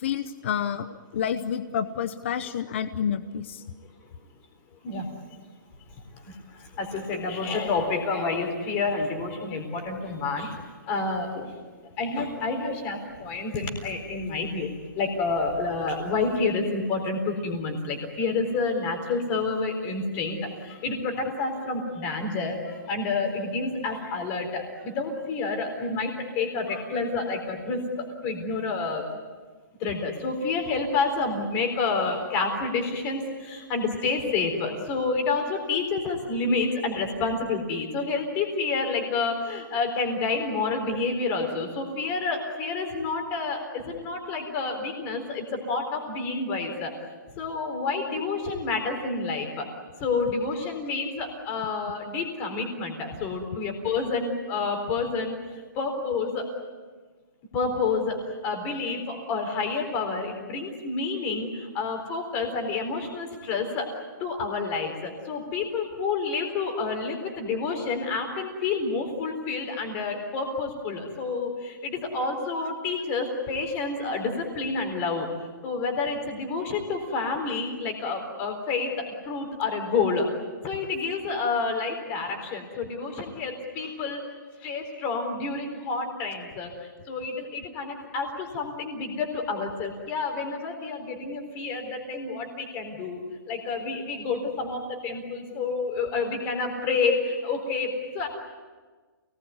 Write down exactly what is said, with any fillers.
feels uh, life with purpose, passion, and inner peace. Yeah. As you said about the topic of why is fear and devotion important to man, uh, I have I have shared points in, in my view, like uh, uh, why fear is important to humans. Like fear is a natural survival instinct. It protects us from danger and uh, it gives us alert. Without fear, we might take a reckless uh, like a risk to ignore a threat. So fear help us uh, make uh, careful decisions and stay safe. So it also teaches us limits and responsibility. So healthy fear like uh, uh, can guide moral behavior also. So fear uh, fear is not uh, is it not like a weakness? It's a part of being wise. So why devotion matters in life? So devotion means uh, deep commitment. So to a person, uh, person purpose purpose, uh, belief, or higher power. It brings meaning, uh, focus, and emotional stress to our lives. So people who live to uh, live with devotion often feel more fulfilled and uh, purposeful. So it is also teaches patience, uh, discipline, and love. So whether it's a devotion to family, like a, a faith, truth, or a goal, so it gives uh, life direction. So devotion helps people stay strong during hard times. Uh, So it, it connects us to something bigger to ourselves. Yeah, whenever we are getting a fear, that time what we can do? Like uh, we, we go to some of the temples, so uh, uh, we can uh, pray. Okay, so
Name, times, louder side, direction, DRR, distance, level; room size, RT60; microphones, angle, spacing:
voice 1, 0.0-3.6 21.2-21.3 74.1-74.2, left 8 dB, 35° left, 11 dB, 0.8 m, -29 dB
voice 2, 6.2-10.5 10.9-11.5 12.0-14.7 15.0-29.0 29.8-46.9 47.4-49.6 50.0-55.4 55.8-56.5 57.5-58.2 58.4-63.8 64.2-75.3 75.6-80.3 80.6-84.2 84.6-93.2 93.5-98.3, left 4 dB, 20° left, 4 dB, 4.0 m, -29 dB
28.5 x 20.0 x 9.6 m, 1.4 s
hypercardioid pair, 180°, 11 cm